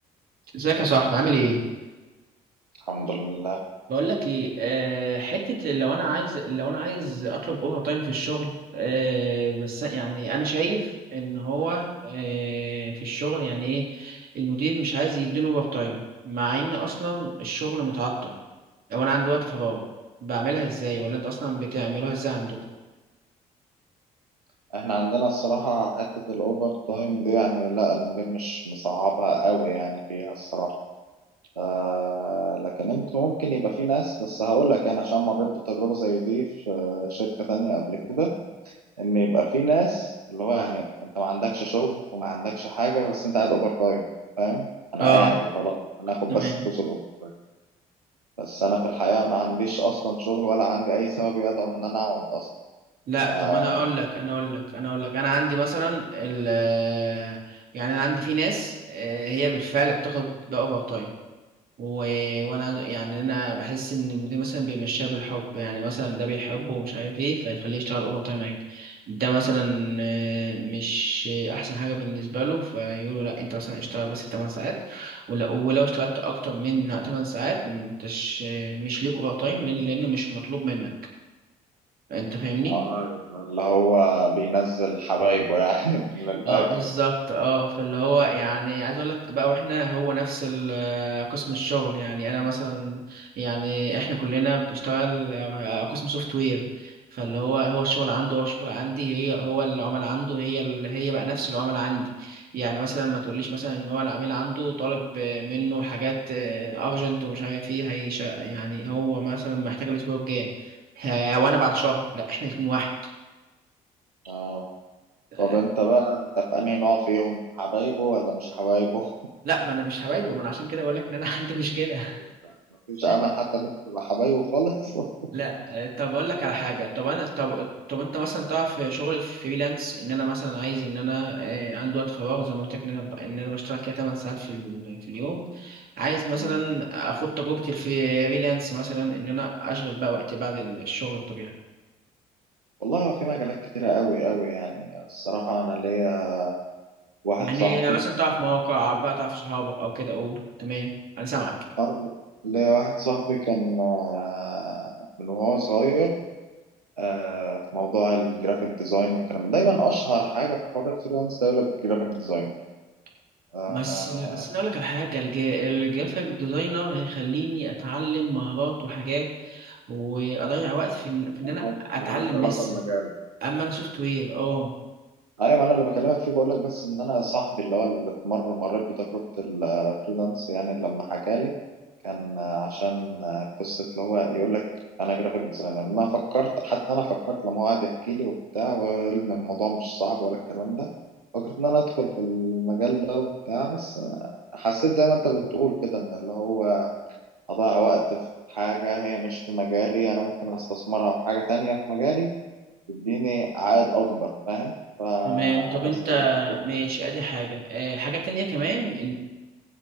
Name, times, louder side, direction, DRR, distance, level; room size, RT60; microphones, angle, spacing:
voice 1, 0.5-1.6 3.9-18.3 18.9-19.8 20.2-22.6 45.0-45.3 46.3-46.6 53.1-61.1 61.8-80.9 82.1-82.8 86.5-112.9 115.3-115.6 119.4-122.2 123.1-123.2 125.3-141.5 147.4-151.5 163.7-171.6 171.9-172.6 173.4-174.7 205.2-209.1, right 4 dB, 50° right, -1 dB, 2.9 m, -27 dB
voice 2, 2.9-3.6 24.7-30.7 31.6-38.3 38.6-40.8 41.1-44.0 44.4-45.7 46.0-47.3 48.4-52.5 53.3-53.9 82.7-86.6 114.2-114.6 115.4-119.1 122.4-122.5 122.9-125.0 136.3-136.5 142.8-146.5 147.2-148.0 151.8-152.1 152.4-156.1 157.0-162.5 163.5-164.5 171.4-173.1 175.4-181.5 182.0-184.6 185.0-190.9 191.3-194.3 194.5-196.9 197.5-202.3 202.9-204.7 205.0-206.2 206.7-206.8, right 4 dB, 90° right, -1 dB, 0.8 m, -25 dB
21.5 x 7.3 x 3.7 m, 1.2 s
figure-of-eight pair, 45°, 19 cm